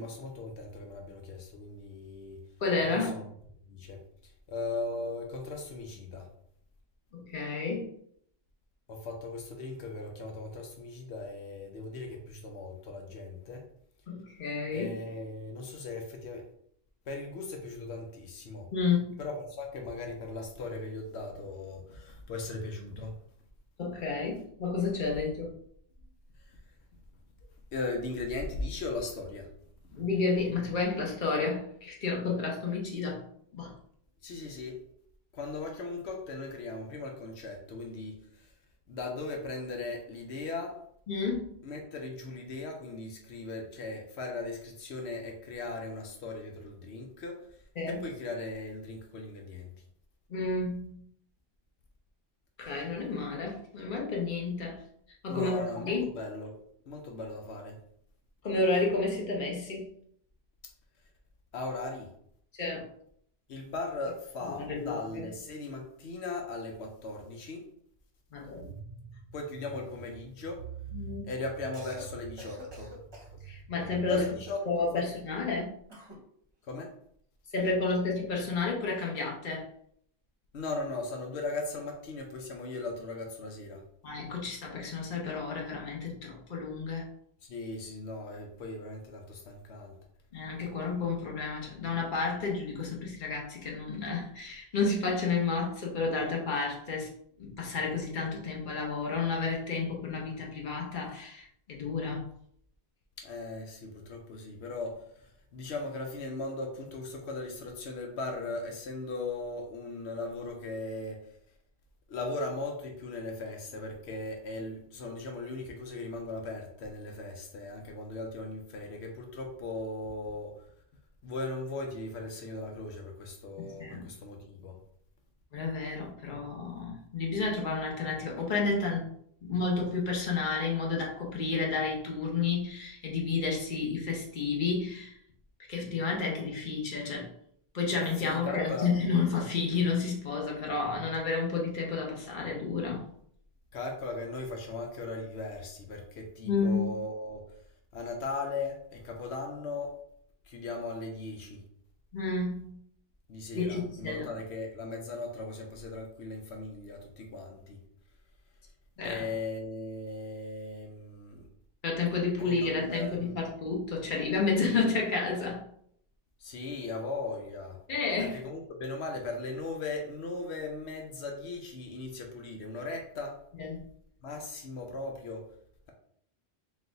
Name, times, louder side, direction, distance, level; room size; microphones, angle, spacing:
voice 1, 0.0-2.4 2.9-3.2 3.7-6.3 8.9-13.7 14.7-16.5 17.1-18.7 19.2-23.1 26.5-26.6 27.7-29.5 29.9-30.0 34.2-34.8 35.3-38.5 38.9-40.8 41.6-47.6 47.9-49.7 55.3-57.8 61.5-62.1 63.5-67.7 69.3-70.7 71.2-73.0 74.1-75.0 76.7-77.0 80.5-83.8 87.4-90.0 103.2-111.3 112.1-120.7 121.2-124.8 138.2-138.9 143.7-147.6 147.9-150.0 150.4-151.6 153.3-157.8 159.0-161.5 162.5-163.4 166.4-167.8 168.2-173.4 174.2-175.5, left 3 dB, 85° left, 0.9 m, -38 dB
voice 2, 2.6-3.2 7.1-7.9 14.1-14.9 18.7-19.1 23.8-25.6 29.9-33.3 33.5-33.7 41.1-41.6 47.8-48.0 50.3-51.0 52.6-54.8 55.2-56.1 58.4-59.9 62.6-62.8 64.4-65.3 68.3-68.7 70.9-71.2 73.4-74.2 74.7-75.7 77.5-79.7 84.0-87.1 90.3-97.1 97.4-102.3 123.6-124.1 125.5-129.1 129.4-135.2 135.7-137.3 137.7-143.1 146.4-146.9 152.1-152.8 153.5-154.3 159.0-159.2 161.8-165.6 167.9-168.4 173.6-173.8, left 4 dB, 50° left, 1.0 m, -31 dB
sound 1, 68.6-74.5, right 5 dB, 90° right, 0.9 m, -46 dB
Cough, 71.7-72.1 72.4-73.4 74.1-74.7 75.9-76.2, left 1 dB, 25° right, 0.8 m, -47 dB
4.2 x 2.4 x 3.9 m
omnidirectional pair, 1.1 m